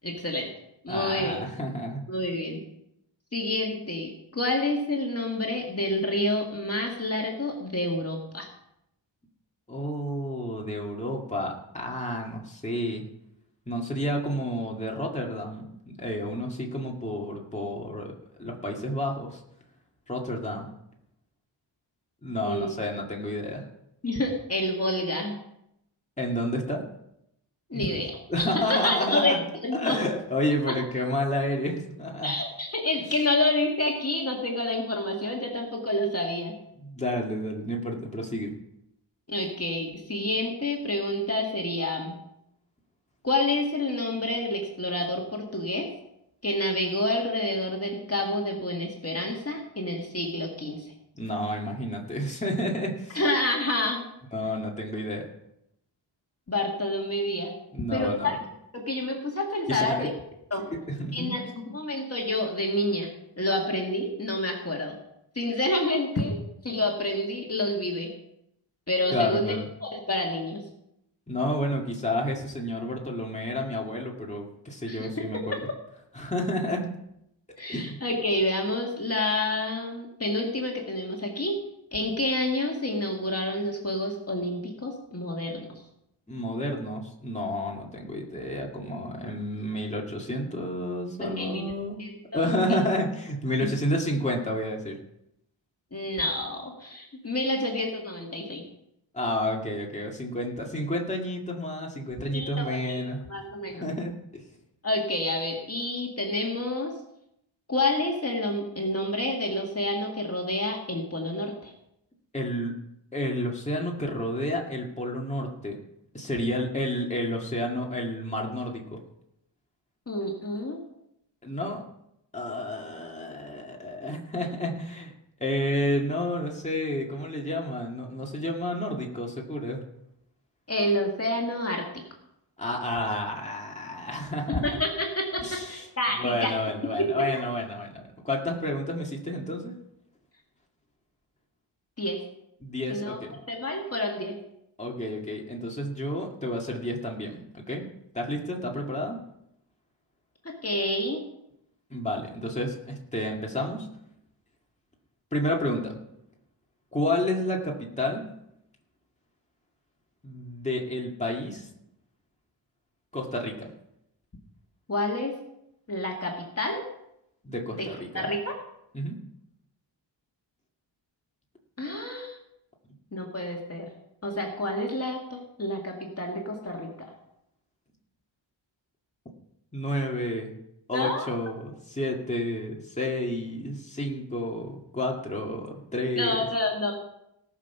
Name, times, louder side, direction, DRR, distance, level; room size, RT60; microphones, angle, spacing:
voice 1, 0.0-0.5 0.8-1.4 2.1-2.6 3.3-8.5 22.4-22.7 24.0-25.3 27.7-28.2 28.5-30.0 30.7-30.8 32.2-36.5 39.3-42.2 43.2-45.9 46.4-50.9 53.2-54.0 56.5-57.5 57.9-58.4 58.7-60.1 60.5-60.7 61.1-65.0 65.4-68.1 68.9-69.5 69.8-70.6 74.9-75.2 77.6-81.6 81.9-85.7 91.4-91.6 92.0-92.5 93.6-93.7 95.9-98.6 102.3-103.0 103.3-103.9 104.8-106.9 107.7-111.7 120.1-120.8 130.7-131.9 134.5-136.5 137.0-137.2 142.0-142.2 142.9-143.2 143.5-144.4 150.4-151.2 164.9-165.3 165.9-166.8 167.7-167.9 168.1-168.6 171.8-172.4 173.1-173.9 174.2-177.1 180.9-181.3 186.2-186.9, left 1 dB, 30° left, 0 dB, 2.0 m, -28 dB
voice 2, 0.9-2.1 9.7-13.0 13.7-18.1 18.4-19.4 20.1-20.7 22.2-23.6 26.2-26.8 27.7-27.8 28.3-29.4 29.7-32.3 33.1-33.2 36.8-38.5 51.2-53.2 54.3-55.3 57.7-58.4 59.7-60.1 60.7-61.4 69.1-69.7 71.3-75.7 76.1-76.9 77.7-78.0 86.3-92.0 92.3-95.0 99.1-103.2 103.8-104.4 112.3-112.7 113.1-115.8 116.1-119.0 121.4-121.8 122.3-125.1 125.4-129.8 132.6-134.8 135.4-135.9 136.2-139.7 142.6-143.4 144.8-147.9 148.1-149.2 151.9-153.9 155.3-156.0 156.9-158.3 160.2-161.7 163.1-163.7 167.4-168.3 168.9-169.2 179.7-180.5 180.9-186.5, left 1 dB, 15° left, -1 dB, 2.1 m, -30 dB
18.5 x 6.6 x 5.6 m, 0.80 s
wide cardioid pair, 120°, 47 cm